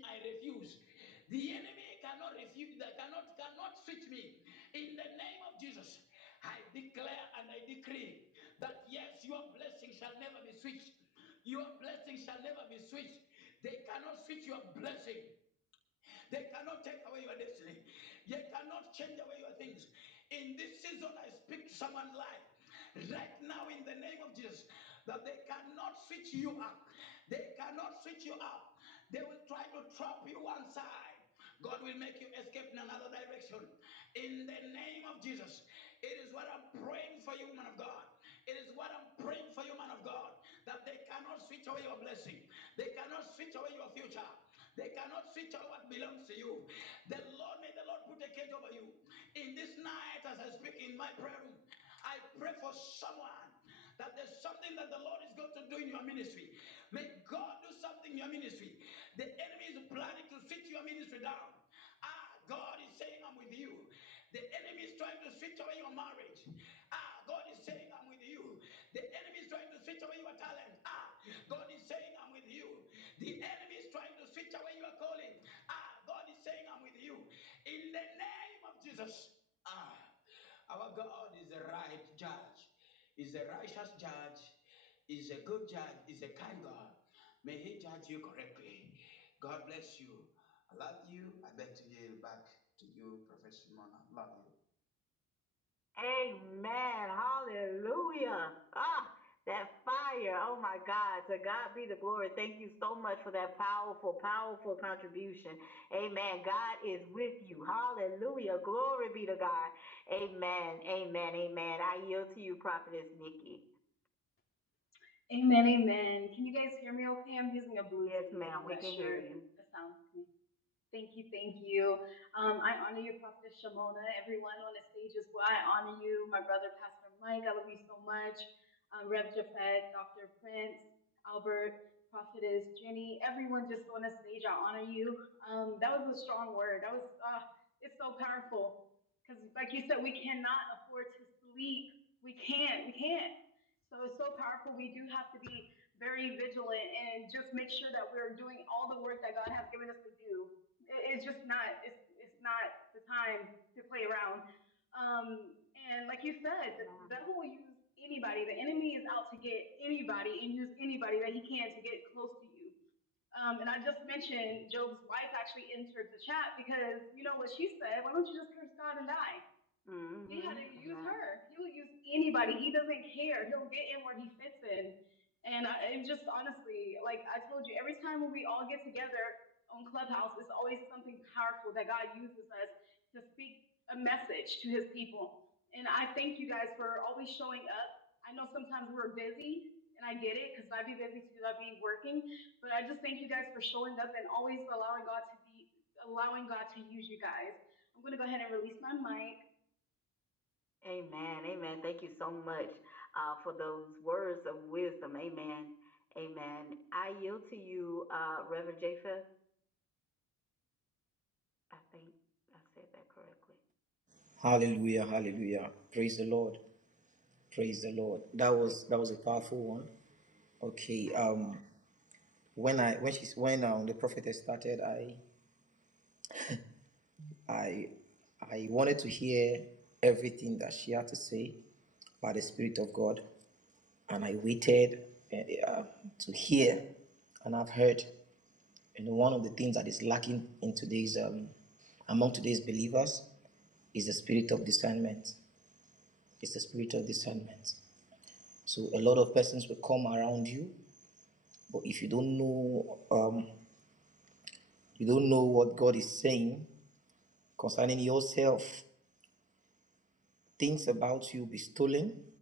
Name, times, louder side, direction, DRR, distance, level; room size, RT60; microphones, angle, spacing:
voice 1, 0.0-15.3 16.0-79.3 79.6-94.5, left 9 dB, 80° left, 0 dB, 2.6 m, -49 dB
voice 2, 95.9-113.6 118.0-119.4 156.8-157.1 169.9-171.1 200.8-205.7 206.1-209.2 211.7-212.1 212.5-213.3 218.6-218.8 221.0-221.2, left 1 dB, 5° left, 3 dB, 4.2 m, -40 dB
voice 3, 115.0-118.1 118.5-119.2 119.7-120.2 120.9-126.9 127.2-128.5 128.9-130.8 131.2-131.7 132.1-137.5 137.8-138.7 139.3-141.1 141.4-141.8 142.2-143.3 143.9-145.6 146.0-150.5 150.9-152.7 153.1-153.5 153.8-154.6 154.9-162.7 163.3-169.4 170.3-174.9 175.4-179.4 179.7-182.7 183.1-183.5 183.9-185.3 185.7-187.9 188.2-189.6 190.0-195.6 196.0-197.5 198.0-199.3, left 3 dB, 30° left, -1 dB, 3.6 m, -39 dB
voice 4, 214.4-216.6 217.5-219.9 220.6-221.6 222.6-225.2 226.3-226.6 227.2-227.9 228.4-229.7 230.0-231.5 232.2-233.2 234.1-234.9 235.3-236.8 237.4-238.0 238.9-241.5 242.1-243.2 243.9-245.3 246.4-247.4 248.7-250.7 251.7-253.5 255.0-256.6 257.6-258.8 260.6-262.1, right 2 dB, 20° right, 8 dB, 2.2 m, -32 dB
23.0 x 13.5 x 3.3 m, 0.64 s
hypercardioid pair, 50°, 41 cm